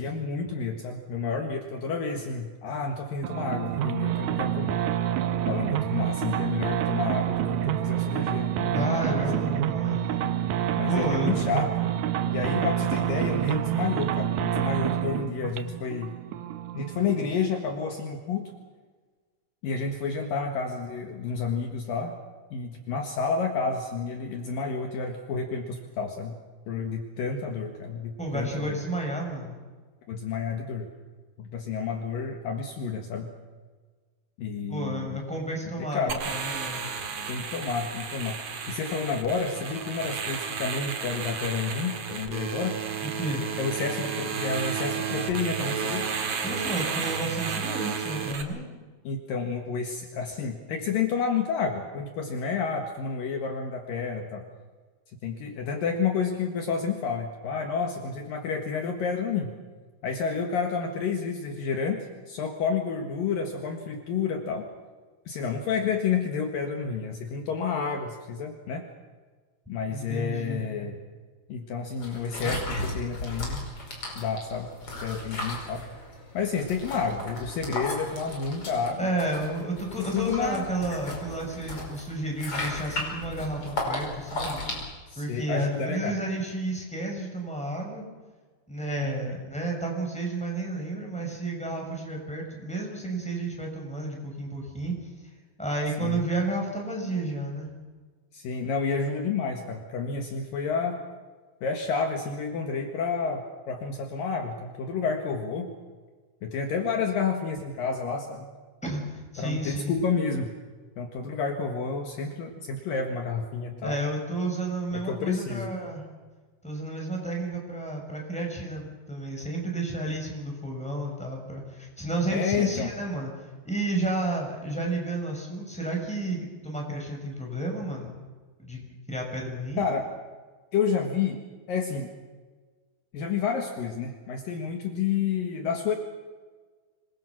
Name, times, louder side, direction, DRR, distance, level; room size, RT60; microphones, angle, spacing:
voice 1, 0.0-4.8 5.5-9.3 10.8-11.7 12.3-16.1 16.7-18.5 19.6-22.1 22.5-26.4 26.7-28.8 30.1-30.9 31.4-33.3 34.4-35.2 35.8-36.4 37.3-38.4 38.7-42.8 43.6-46.1 49.0-54.4 55.2-59.5 60.0-64.7 65.3-68.8 69.7-71.0 71.5-73.7 74.2-74.7 75.0-75.8 76.3-79.1 80.0-80.7 85.1-86.1 89.0-89.4 96.0-96.2 98.3-101.0 101.6-105.7 106.4-108.5 109.4-110.5 111.0-114.0 114.9-115.7 122.3-122.9 129.8-130.1 130.7-131.4 131.7-132.1 133.1-135.9, left 5 dB, 65° left, 4 dB, 3.1 m, -30 dB
sound 1, 3.2-17.3, right 11 dB, 80° right, 1.7 m, -27 dB
voice 2, 8.7-10.2 10.9-11.4 28.2-29.6 34.7-36.8 43.0-43.5 46.4-48.6 69.9-70.6 79.0-84.6 85.2-88.0 88.7-94.9 95.6-97.7 108.8-109.9 113.8-116.0 116.6-123.3 123.6-128.1 128.6-129.9, right 2 dB, ahead, 0 dB, 5.8 m, -31 dB
sound 2, 36.1-48.4, right 6 dB, 45° right, 2.4 m, -32 dB
sound 3, 72.0-84.8, left 1 dB, 35° left, 6.0 m, -36 dB
26.5 x 22.5 x 6.2 m, 1.4 s
omnidirectional pair, 4.6 m